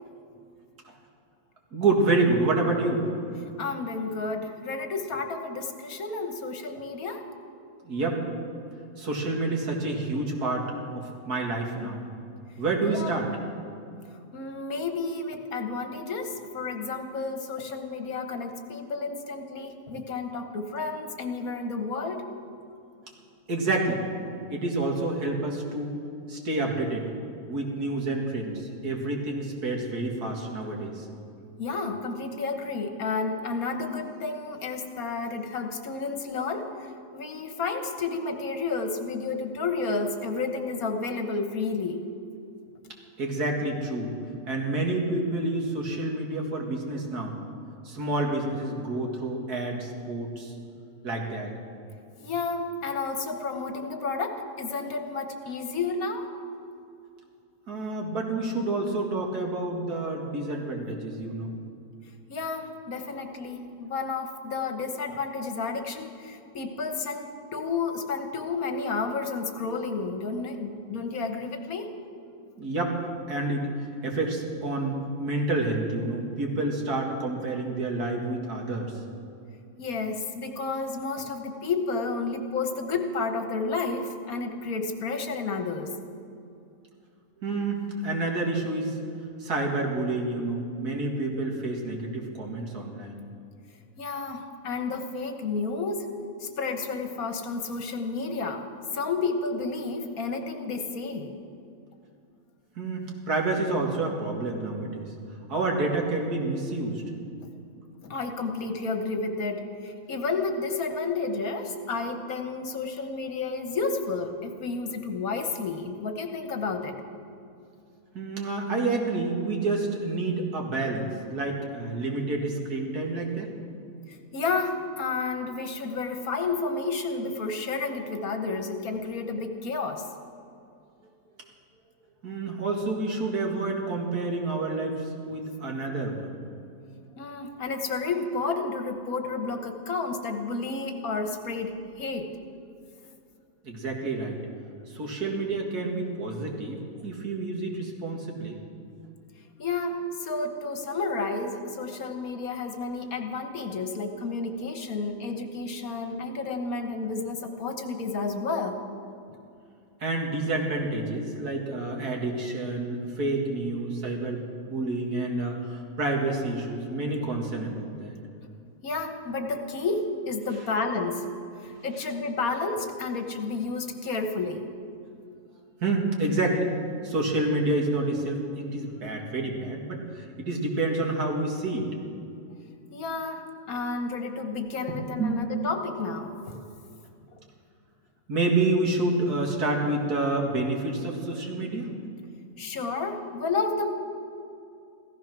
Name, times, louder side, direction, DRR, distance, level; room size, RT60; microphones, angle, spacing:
voice 1, 1.7-3.1 7.8-8.2 9.0-12.0 12.6-13.3 23.5-24.0 24.5-25.9 26.3-27.1 27.5-31.1 43.2-44.2 44.5-47.4 47.8-50.5 51.0-51.5 57.7-61.5 72.6-73.0 73.3-73.7 74.0-78.9 87.4-89.0 89.4-93.2 102.8-105.1 105.5-107.0 118.1-123.5 132.2-136.4 143.6-144.4 144.9-148.6 160.0-168.2 175.8-176.7 177.0-181.9 184.9-185.5 188.3-191.9, right 2 dB, 85° right, 0 dB, 2.5 m, -28 dB
voice 2, 3.6-7.2 12.8-13.1 14.3-22.3 31.6-42.0 52.2-56.3 62.3-71.9 79.8-85.9 94.0-96.1 96.4-98.7 98.9-101.3 108.0-117.0 124.1-130.0 137.2-142.3 149.6-158.8 168.8-171.3 171.6-174.7 182.9-186.6 192.6-193.9, left 4 dB, 65° left, 6 dB, 1.7 m, -31 dB
15.5 x 14.0 x 6.1 m, 2.5 s
omnidirectional pair, 1.6 m